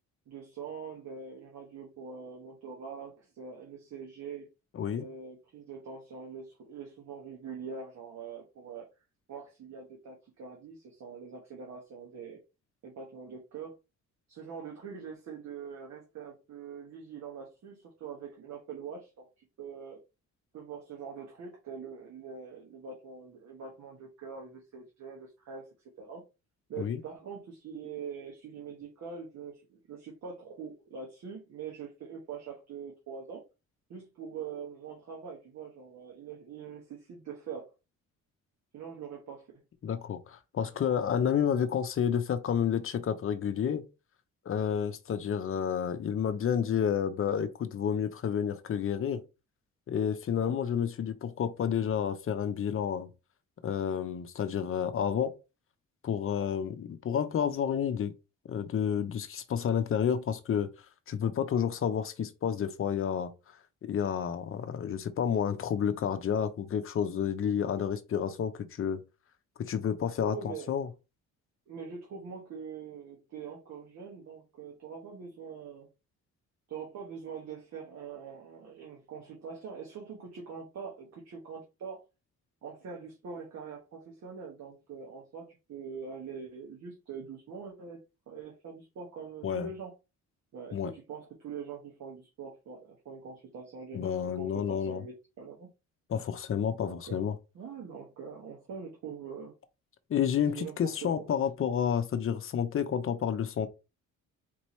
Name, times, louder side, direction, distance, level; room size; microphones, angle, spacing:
voice 1, 0.3-4.5 4.9-8.9 9.3-12.4 12.8-13.8 14.3-19.3 19.6-20.0 20.5-25.7 26.0-26.2 26.7-33.4 33.9-37.7 38.7-39.5 50.3-50.5 70.3-70.7 71.7-75.9 76.7-82.0 82.6-88.0 88.3-90.0 90.5-95.7 96.8-97.2 97.5-99.5 100.5-101.3, right 6 dB, 60° right, 1.2 m, -43 dB
voice 2, 4.7-5.1 26.8-27.0 39.8-43.8 44.5-49.2 49.9-53.1 53.6-55.3 56.0-58.1 58.5-60.7 61.1-63.3 63.8-69.0 69.6-70.9 89.4-89.7 90.7-90.9 93.9-95.0 96.1-97.4 100.1-103.7, left 8 dB, 45° left, 0.7 m, -30 dB
4.5 x 2.8 x 3.1 m
cardioid pair, 90°, 30 cm